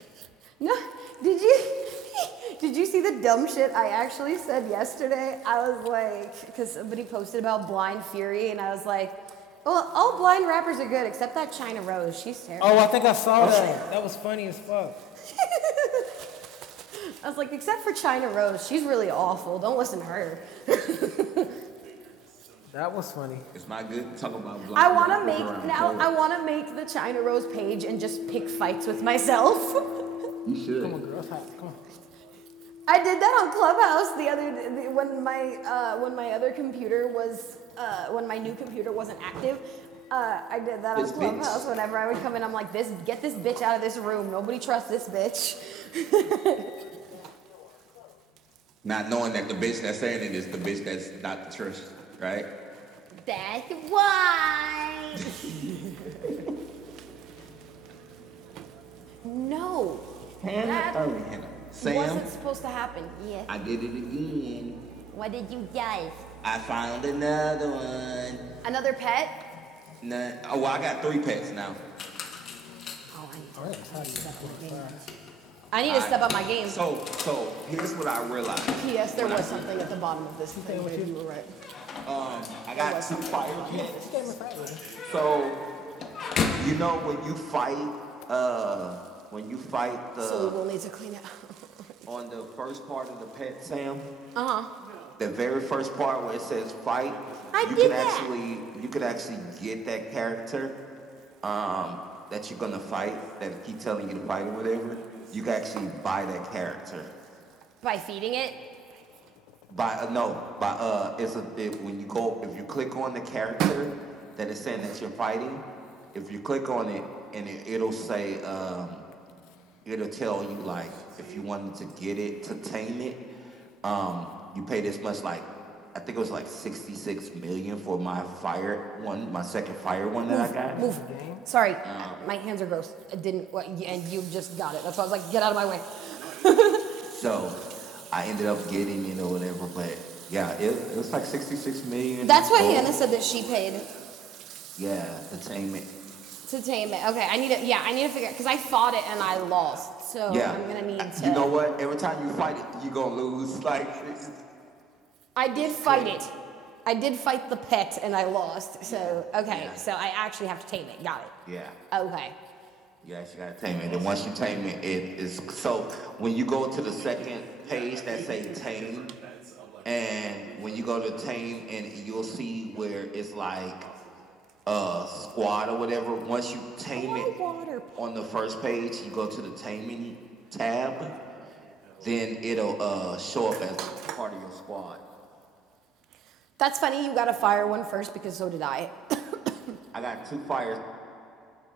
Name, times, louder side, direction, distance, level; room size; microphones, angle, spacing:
voice 1, 0.6-9.1 9.7-12.7 13.5-13.6 15.3-21.9 24.8-30.3 31.4-32.0 32.9-37.4 37.8-39.7 40.1-46.7 47.1-47.3 53.1-56.2 58.6-58.7 59.2-60.0 60.6-60.9 61.8-63.5 65.1-66.1 68.6-69.4 73.1-75.0 75.7-76.8 78.8-81.4 82.2-82.4 82.7-83.2 83.6-83.7 84.6-85.1 90.3-91.6 94.4-95.2 97.5-98.3 107.8-108.6 113.6-113.8 114.7-114.9 121.2-121.5 130.3-130.5 130.8-131.0 131.5-137.3 138.0-138.1 142.2-144.8 145.4-145.6 146.2-151.5 155.4-156.3 156.9-161.3 161.9-162.3 165.5-165.6 167.6-167.8 168.1-169.8 170.7-170.8 173.8-173.9 177.0-177.8 182.0-182.1 183.8-184.2 186.6-189.8, right 11 dB, 60° right, 0.3 m, -27 dB
voice 2, 12.6-14.9 22.6-23.4 30.8-31.8 47.1-48.1 57.4-57.5 68.2-68.3 69.9-70.1 72.0-75.1 80.6-81.1 83.7-84.8 130.7-131.4, left 12 dB, 90° left, 0.4 m, -28 dB
voice 3, 23.5-26.1 30.5-30.9 38.4-38.5 40.9-41.6 48.8-51.9 52.2-52.4 55.1-55.5 56.2-56.4 60.4-62.2 63.5-64.8 66.4-68.4 70.0-71.8 75.9-76.1 76.7-79.8 82.1-83.9 85.1-85.6 85.8-86.0 86.6-87.9 88.3-89.0 89.3-90.6 92.1-94.1 95.2-97.1 97.6-100.7 101.4-102.0 102.3-105.0 105.3-107.1 109.7-113.9 114.4-115.6 116.1-117.0 117.3-119.0 119.9-120.9 121.2-123.6 123.8-125.4 126.1-130.7 131.8-132.1 137.2-140.0 140.3-142.9 144.8-145.8 150.3-150.9 151.2-154.3 155.8-156.1 158.9-159.2 159.5-159.8 161.5-161.7 163.0-169.1 169.8-173.7 174.7-177.3 178.0-180.1 180.5-181.1 182.0-183.8 184.2-185.0 189.9-190.8, right 3 dB, 25° right, 0.9 m, -31 dB
sound 1, 26.7-37.1 38.0-41.7, left 8 dB, 60° left, 0.7 m, -40 dB
sound 2, 54.4-68.7, right 8 dB, 85° right, 0.8 m, -48 dB
sound 3, 72.0-86.7, left 4 dB, 40° left, 1.0 m, -37 dB
25.5 x 9.3 x 2.4 m
cardioid pair, 140°, 0 cm